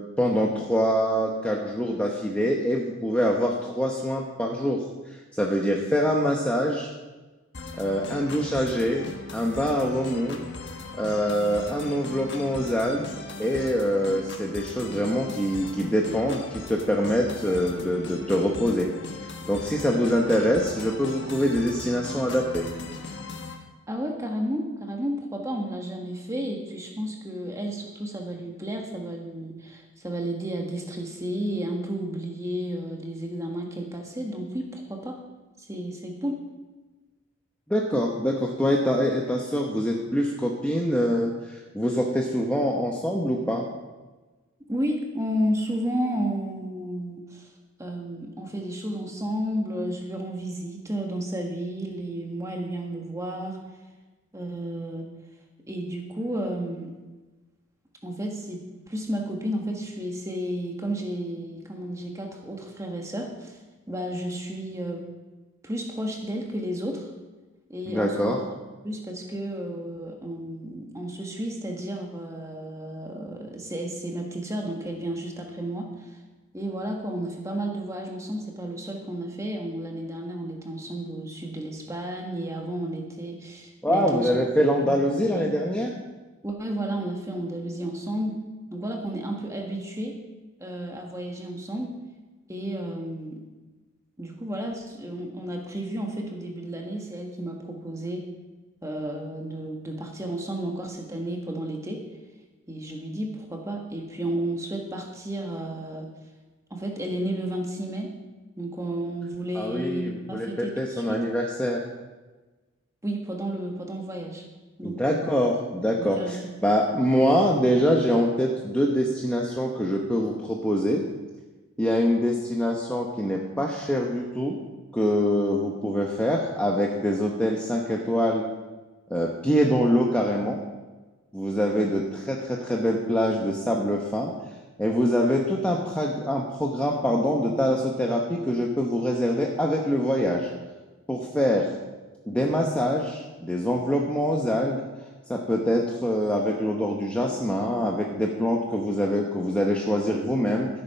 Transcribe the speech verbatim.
pendant trois à quatre jours d'affilée et vous pouvez avoir trois soins par jour. Ça veut dire faire un massage, euh, un douche à jet, un bain à remous, euh, un enveloppement aux algues et euh, c'est des choses vraiment qui, qui détendent, qui te permettent de, de te reposer. Donc si ça vous intéresse, je peux vous trouver des destinations adaptées. Ah ouais, carrément, carrément, pourquoi pas, on ne l'a jamais fait et puis je pense qu'elle surtout ça va lui plaire, ça va lui, ça va l'aider à déstresser et un peu oublier euh, les examens qu'elle passait, donc oui, pourquoi pas, c'est c'est cool. D'accord, d'accord. Toi et ta, et ta sœur, vous êtes plus copines, euh, vous sortez souvent ensemble ou pas? Oui, on, souvent on, euh, on fait des choses ensemble, je lui rends visite dans sa ville et moi elle vient me voir. euh, et du coup, euh, en fait, c'est plus ma copine. En fait, je suis, c'est comme j'ai, comme j'ai quatre autres frères et sœurs, bah, je suis euh, plus proche d'elle que les autres. Et on se D'accord. comprend plus parce que euh, on, on se suit, c'est-à-dire euh, c'est, c'est ma petite sœur, donc elle vient juste après moi. Et voilà quoi, on a fait pas mal de voyages ensemble, c'est pas le seul qu'on a fait. On- l'année dernière, on était ensemble au sud de l'Espagne et avant, on était, on Ah, était vous ensemble. avez fait l'Andalousie l'année dernière? Ouais, ouais, voilà, on a fait Andalousie ensemble. Donc voilà qu'on est un peu habitués euh, à voyager ensemble. Et euh, du coup, voilà, c'est- on, on a prévu en fait au début de l'année, c'est elle qui m'a proposé euh, de, de partir ensemble encore cette année pendant l'été. Et je lui ai dit pourquoi pas. Et puis on souhaite partir. euh, En fait, elle est née le vingt-six mai. Donc on Ah oui, voulait vous pas voulez fêter tout fêter de son suite. anniversaire. Oui, pendant le, pendant le voyage. Donc euh, D'accord, d'accord. voilà. Bah, moi, déjà, j'ai en tête deux destinations que je peux vous proposer. Il y a une destination qui n'est pas chère du tout, que vous pouvez faire avec des hôtels cinq étoiles, euh, pieds dans l'eau carrément. Vous avez de très très très belles plages de sable fin et vous avez tout un, pra- un programme pardon, de thalassothérapie que je peux vous réserver avec le voyage pour faire des massages, des enveloppements aux algues. Ça peut être euh, avec l'odeur du jasmin, avec des plantes que vous avez, que vous allez choisir vous-même.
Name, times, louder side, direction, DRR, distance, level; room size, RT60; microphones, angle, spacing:
voice 1, 0.2-4.8 5.4-6.9 7.8-10.4 11.0-13.1 13.4-18.9 19.2-22.6 37.7-43.7 67.9-68.4 83.8-85.9 109.5-111.8 114.8-121.0 121.8-124.6 124.9-128.4 129.1-130.6 131.3-134.3 134.8-140.5 141.1-141.7 142.3-144.8 145.3-150.7, equal, 5° left, -1 dB, 0.9 m, -24 dB
sound 1, 7.5-23.5, left 3 dB, 55° left, 1.4 m, -39 dB
voice 2, 23.9-35.2 35.6-36.4 44.7-47.5 47.8-53.6 54.3-55.1 55.7-56.9 58.0-58.6 58.9-63.6 63.9-65.0 65.6-67.1 67.7-68.3 68.8-76.2 76.5-84.3 84.8-85.5 86.4-88.4 88.7-90.1 90.6-91.9 92.5-93.4 94.2-98.2 98.8-102.0 102.7-106.1 106.7-108.1 108.6-111.2 113.0-114.4 114.8-115.3 116.0-116.4, right 1 dB, 15° right, 1 dB, 1.5 m, -32 dB
13.5 x 8.4 x 5.7 m, 1.2 s
head